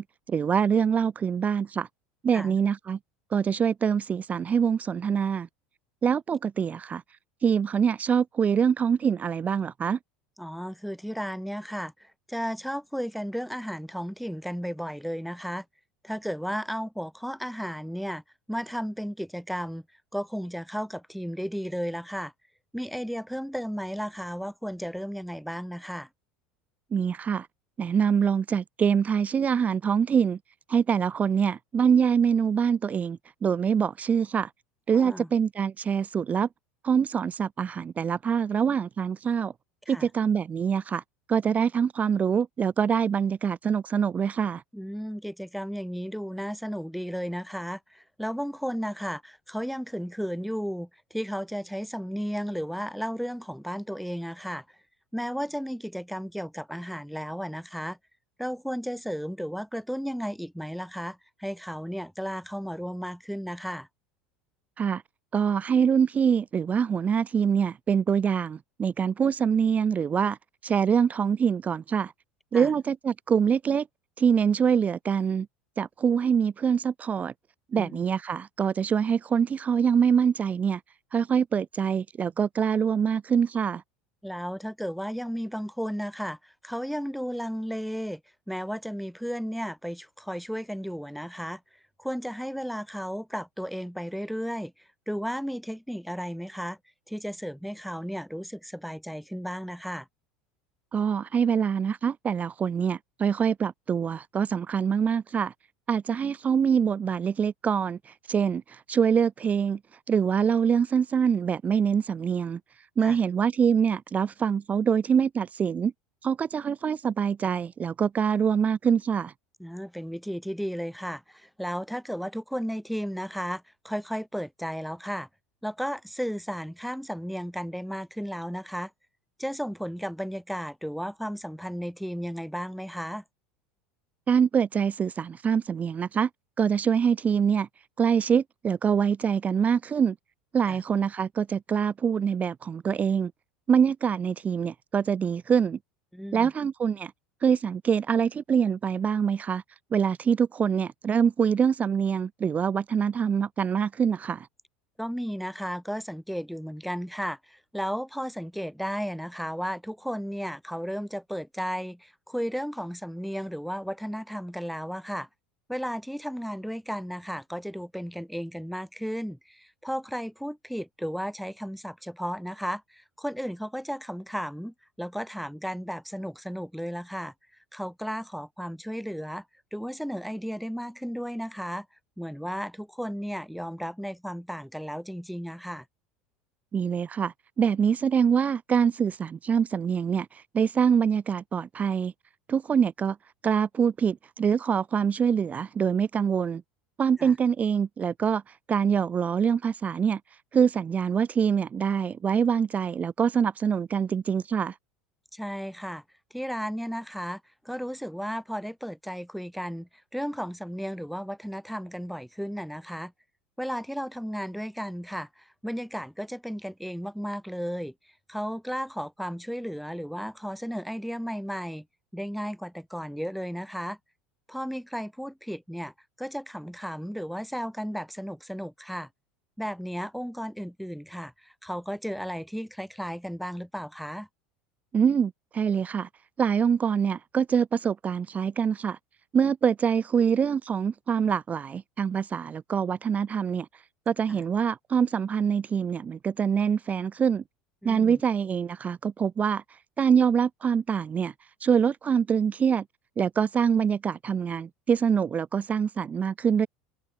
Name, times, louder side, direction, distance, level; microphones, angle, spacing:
voice 1, 0.0-1.9 2.2-3.0 3.3-5.5 6.0-7.0 7.4-10.0 26.9-27.5 27.8-30.4 30.7-34.5 34.9-36.5 36.8-39.5 39.9-41.0 41.3-44.6 64.8-65.0 65.3-70.4 70.6-72.1 72.5-73.9 74.2-75.5 75.8-77.3 77.7-80.8 81.1-83.8 100.9-105.5 105.9-109.8 110.1-112.6 113.0-115.9 116.2-119.3 134.3-136.3 136.6-137.7 138.0-140.2 140.5-143.3 143.7-145.8 146.3-147.1 147.4-149.6 149.9-154.5 186.7-192.1 192.5-193.2 193.4-196.6 197.0-198.4 198.7-200.2 200.5-204.8 234.9-236.1 236.4-239.0 239.3-243.7 244.1-247.4 247.8-249.6 250.0-251.3 251.6-252.8 253.2-256.7, right 7 dB, 30° right, 1.9 m, -25 dB
voice 2, 10.4-15.7 16.0-18.2 18.5-19.8 20.1-22.3 22.7-26.1 34.9-35.3 39.9-40.1 44.7-54.7 55.1-58.0 58.4-63.9 72.5-72.7 77.7-78.0 84.2-88.2 88.5-91.6 92.0-96.8 97.1-100.1 113.0-113.2 119.6-125.3 125.6-128.9 129.4-133.2 140.7-140.8 146.1-146.5 155.0-165.3 165.7-177.3 177.7-179.4 179.7-181.9 182.2-185.8 197.2-197.3 205.3-206.0 206.3-213.1 213.6-217.9 218.3-221.9 222.1-224.0 224.5-229.1 229.6-234.3 244.3-244.4 247.8-248.2, equal, ahead, 2.3 m, -34 dB
hypercardioid pair, 80°, 5 cm